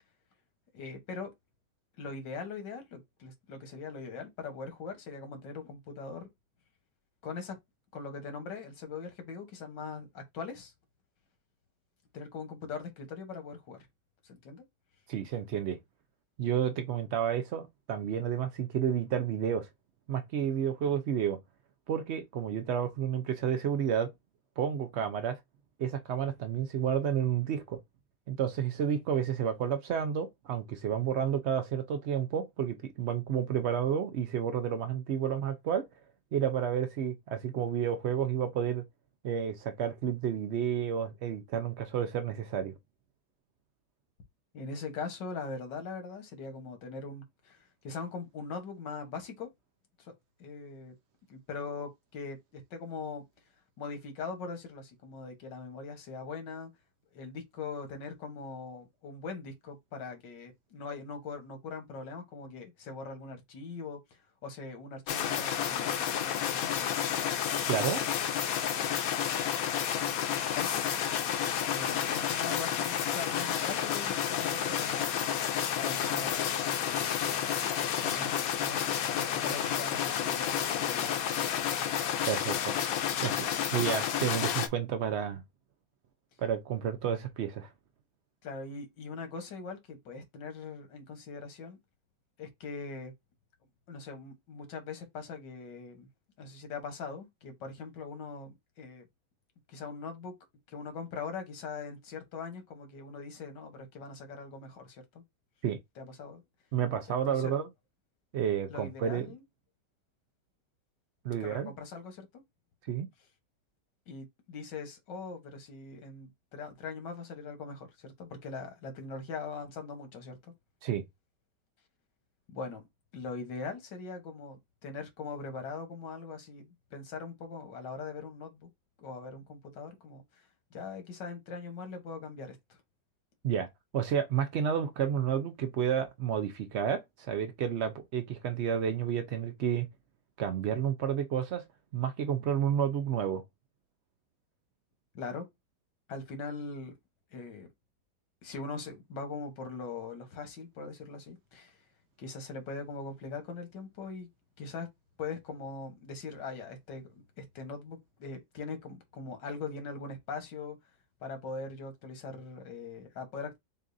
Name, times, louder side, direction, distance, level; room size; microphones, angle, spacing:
voice 1, 0.7-1.3 2.0-6.3 7.2-7.6 7.9-10.7 12.1-13.8 14.2-14.6 44.5-49.5 50.0-50.1 50.4-50.9 51.3-53.2 53.8-56.7 57.1-67.2 70.6-70.9 71.7-75.4 75.8-77.5 78.0-81.7 88.4-91.8 92.4-93.1 93.9-96.1 96.4-99.1 99.7-100.3 100.7-105.2 106.0-106.4 107.1-107.6 108.7-109.4 111.4-112.4 114.1-120.5 122.5-122.8 123.1-128.7 129.0-132.8 145.1-145.5 146.1-146.9 147.3-147.7 148.4-151.8 152.2-154.3 154.6-154.9 155.2-160.8 161.2-163.6, left 4 dB, 85° left, 1.8 m, -41 dB
voice 2, 15.1-15.8 16.4-19.7 20.1-21.4 21.9-24.1 24.6-25.4 25.8-27.8 28.3-35.9 36.3-38.8 39.2-42.7 67.6-68.0 82.3-82.8 83.2-83.5 83.7-85.4 86.4-87.7 105.6-105.8 106.7-107.7 108.3-109.3 111.2-111.7 112.9-113.1 120.8-121.0 133.4-133.7 133.9-139.9 140.4-141.6 141.9-143.4, right 8 dB, 85° right, 0.6 m, -30 dB
sound 1, 65.1-84.7, left 9 dB, 65° left, 0.9 m, -30 dB
6.7 x 2.5 x 2.6 m
omnidirectional pair, 1.9 m